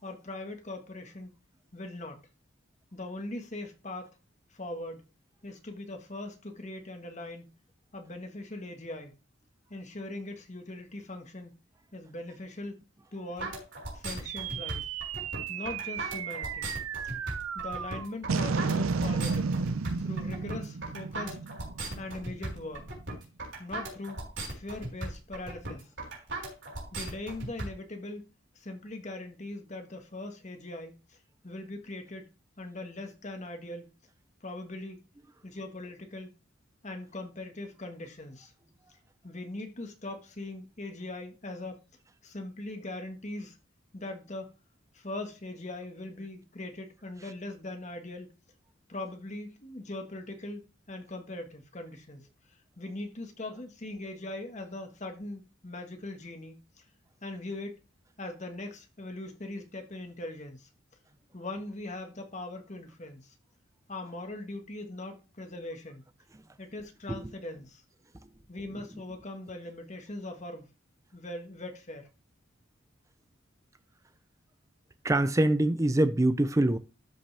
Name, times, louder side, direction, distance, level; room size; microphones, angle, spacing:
voice 1, 0.0-1.3 1.7-2.2 2.9-4.1 4.5-5.0 5.4-7.5 7.9-9.2 9.7-11.5 11.9-12.8 13.1-13.5 13.9-14.9 15.5-16.7 17.0-17.1 17.5-19.6 20.0-21.4 22.0-22.9 23.6-24.2 24.5-25.9 26.9-28.3 28.5-31.2 31.4-32.3 32.6-33.9 34.4-35.0 35.4-36.3 36.8-38.5 39.2-41.8 42.2-43.6 43.9-44.5 44.9-48.3 48.9-52.3 52.8-56.8 57.2-57.7 58.2-60.7 61.3-63.3 63.9-66.1 66.6-67.8 68.5-70.7 71.1-72.1, left 2 dB, 35° left, 1.5 m, -40 dB
sound 1, 13.4-27.7, right 2 dB, 65° right, 3.8 m, -38 dB
sound 2, 14.3-22.8, right 5 dB, 80° right, 0.6 m, -33 dB
voice 2, 75.0-76.8, right 1 dB, 15° right, 0.5 m, -24 dB
13.0 x 5.3 x 3.4 m
head